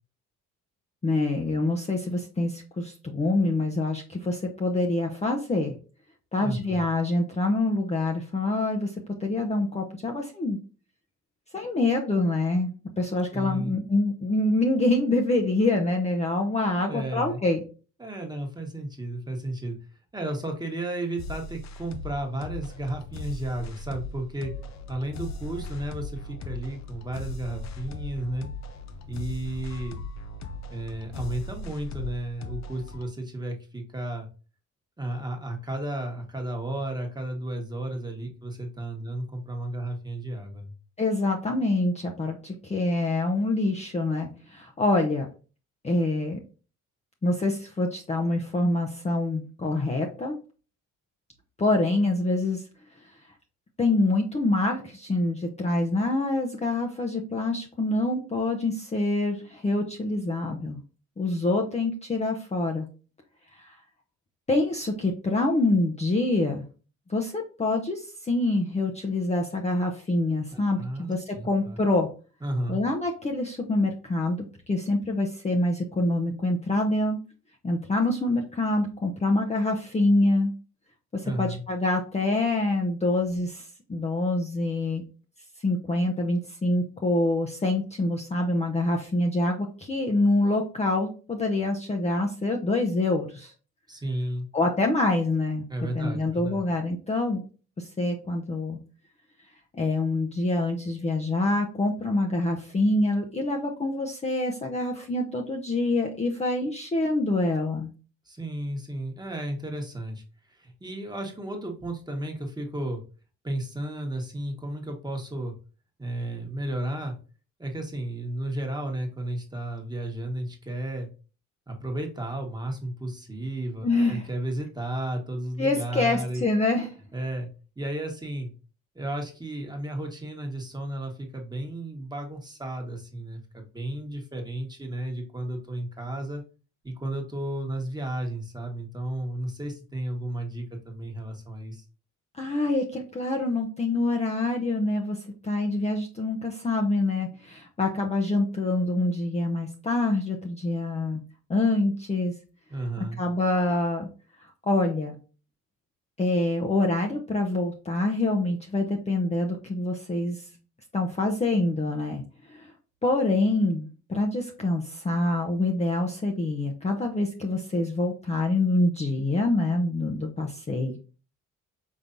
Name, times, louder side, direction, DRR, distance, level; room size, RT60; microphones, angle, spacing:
voice 1, 1.0-5.8 6.3-8.9 9.2-10.6 11.5-12.7 13.0-17.6 41.0-45.3 45.8-46.4 47.2-50.4 51.6-52.6 53.8-60.8 61.2-62.9 63.5-63.8 64.5-66.6 67.1-72.1 72.7-77.2 77.6-80.5 81.1-85.0 85.6-93.5 94.5-95.6 95.9-97.4 97.8-98.8 99.7-107.9 123.8-124.3 125.6-126.9 142.4-151.2 151.5-152.3 153.2-154.1 154.7-155.2 156.2-160.4 160.9-162.2 162.5-162.7 163.0-171.0, left 2 dB, 20° left, 1 dB, 0.7 m, -26 dB
voice 2, 6.4-6.8 13.3-13.7 16.7-17.4 18.0-19.8 20.1-24.5 24.9-28.5 29.1-30.0 30.7-34.3 35.0-40.7 70.5-71.8 72.4-72.8 81.2-81.6 93.9-94.5 95.7-96.6 108.2-113.0 113.4-115.5 116.0-117.2 117.6-121.1 121.7-126.4 127.1-127.5 127.8-128.5 128.9-136.4 136.8-141.8 152.7-153.2, right 1 dB, 15° right, 2 dB, 1.3 m, -33 dB
sound 1, 21.2-33.1, left 3 dB, 65° left, 0.6 m, -38 dB
5.4 x 3.2 x 2.6 m, 0.36 s
cardioid pair, 90°, 30 cm